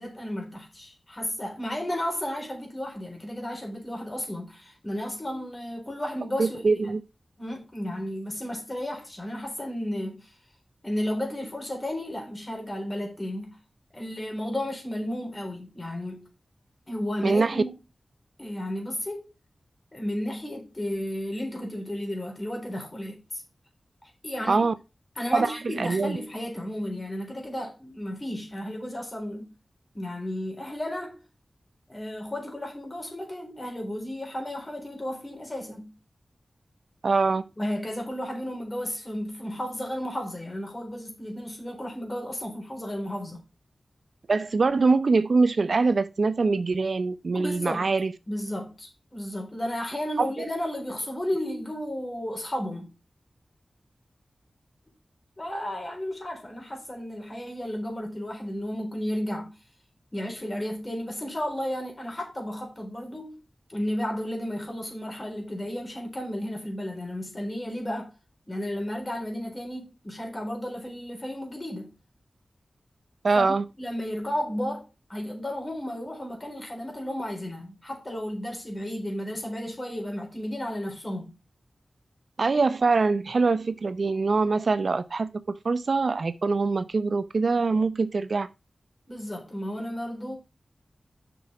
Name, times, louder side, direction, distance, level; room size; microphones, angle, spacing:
voice 1, 0.0-6.8 7.4-10.3 10.8-13.6 13.9-16.3 16.9-17.7 18.4-19.2 19.9-23.4 24.2-24.7 25.2-29.5 29.9-31.2 31.9-35.9 37.6-43.4 47.3-47.9 48.3-52.9 55.4-59.5 60.1-63.4 63.7-68.1 68.5-71.9 73.3-81.3 89.1-90.4, left 1 dB, 30° left, 4.0 m, -33 dB
voice 2, 6.4-7.0 17.2-17.6 24.5-24.7 25.3-26.2 37.0-37.4 44.3-48.1 50.2-50.5 73.2-73.6 82.4-85.3 85.6-88.5, right 4 dB, 65° right, 0.6 m, -23 dB
6.8 x 6.1 x 4.9 m
wide cardioid pair, 95°, 0 cm